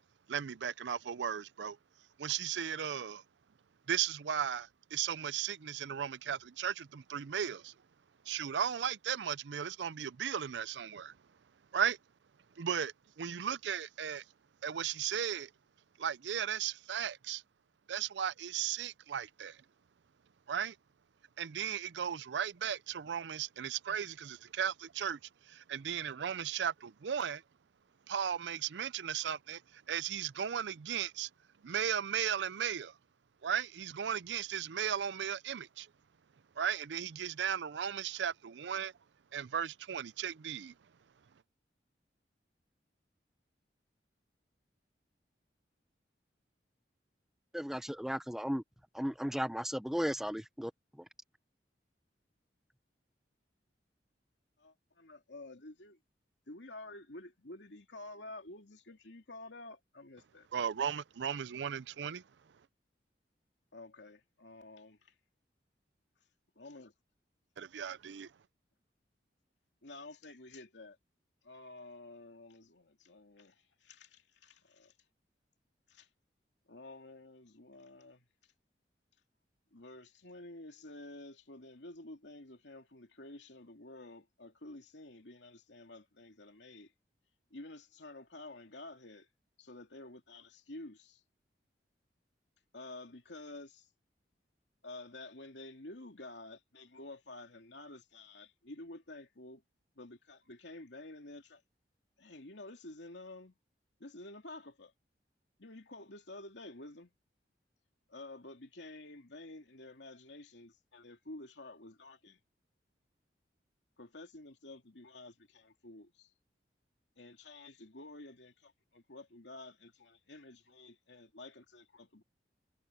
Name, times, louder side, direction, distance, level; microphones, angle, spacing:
voice 1, 0.3-1.8 2.2-3.2 3.9-7.7 8.3-11.2 11.7-12.0 12.6-14.2 14.6-15.5 16.0-17.4 17.9-19.6 20.5-20.8 21.4-25.2 25.5-27.4 28.1-31.3 31.6-33.0 33.4-35.9 36.6-38.9 39.3-40.7 60.5-62.2 67.6-68.3, right 8 dB, 80° right, 0.5 m, -36 dB
voice 2, 47.5-48.6 48.9-50.7, equal, ahead, 0.5 m, -35 dB
voice 3, 54.6-56.0 56.5-60.5 63.7-65.1 66.6-66.9 69.8-71.0 71.4-74.9 75.9-76.1 76.7-78.3 79.7-86.9 87.5-89.3 89.6-91.2 92.7-93.9 94.8-99.6 100.0-101.6 102.2-103.5 104.0-104.9 105.6-107.1 108.1-112.4 114.0-116.3 117.2-122.2, left 2 dB, 85° left, 2.6 m, -50 dB
head